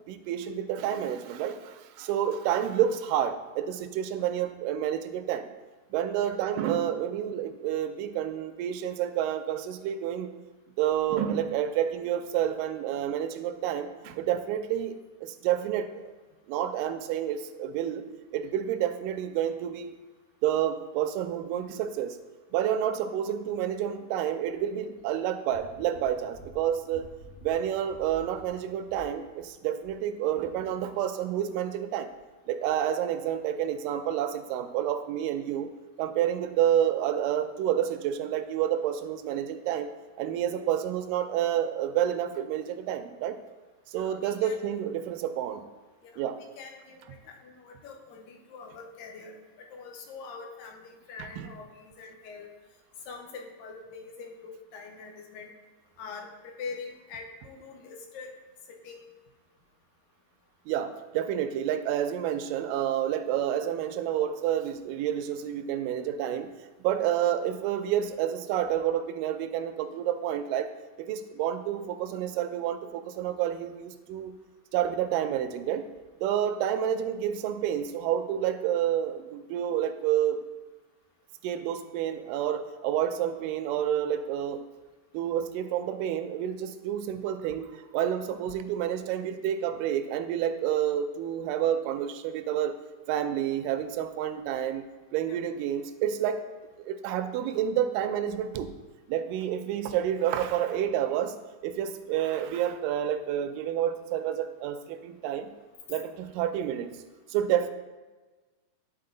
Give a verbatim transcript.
be patient with the time management, right? So time looks hard at the situation when you're uh, managing your time. When the time, uh, when you uh, be con- patient and uh, consistently doing the like uh, tracking yourself and uh, managing your time, it definitely it's definite. Not I'm saying it's a will. It will be definitely going to be the person who's going to success. But you're not supposing to manage your time. It will be a luck by luck by chance because uh, when you're uh, not managing your time, it's definitely uh, depend on the person who is managing the time. Like uh, as an example, like an example, last example of me and you comparing with the other, uh, two other situation. Like you are the person who's managing time, and me as a person who's not uh, uh, well enough with managing the time, right? So that's the thing difference upon. Yeah, Yeah. we can give it time not only to our career but also our family, friend, hobbies, and health. Some simple ways improve time management are preparing at to-do list, setting. Yeah, definitely. Like as you mentioned, uh, like uh, as I mentioned, uh, what's the res- real resources you can manage a time. But uh, if uh, we are s- as a starter or a beginner, we can conclude a point like if we s- want to focus on himself, we want to focus on a call. He used to start with the time managing, right? The time management gives some pain. So how to like uh, do like uh, escape those pain or avoid some pain or uh, like uh, to escape from the pain, we'll just do simple thing. While I'm supposing to manage time, we'll take a break and we like uh, to have a conversation with our family, having some fun time, playing video games. It's like it have to be in the time management too. Like we if we study for for eight hours, if yes, uh, we are uh, like uh, giving ourselves as a uh, skipping time like up to thirty minutes, so definitely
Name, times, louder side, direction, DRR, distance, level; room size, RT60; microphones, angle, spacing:
voice 1, 0.1-5.5 5.9-10.3 10.8-14.9 15.2-16.1 16.5-18.0 18.3-19.9 20.4-22.2 22.5-27.1 27.4-32.1 32.5-35.7 36.0-39.9 40.2-43.4 43.9-45.6 46.2-46.4 51.4-51.5 60.7-66.5 66.8-70.7 71.0-74.3 74.7-75.9 76.2-80.4 81.4-84.6 85.1-92.8 93.1-94.8 95.1-96.4 96.8-98.7 99.1-101.4 101.6-105.5 105.9-106.9 107.3-107.7, right 10 dB, 85° right, 9 dB, 2.1 m, -29 dB
sound 1, 25.5-29.5 29.8-30.0, equal, 60° left, 0.8 m, -51 dB
voice 2, 43.9-44.6 46.0-52.5 53.1-55.5 56.0-58.3 58.7-59.0 76.3-76.4 95.3-95.4, left 4 dB, 90° left, 1 dB, 2.7 m, -44 dB
11.5 x 4.1 x 3.8 m, 1.3 s
omnidirectional pair, 3.9 m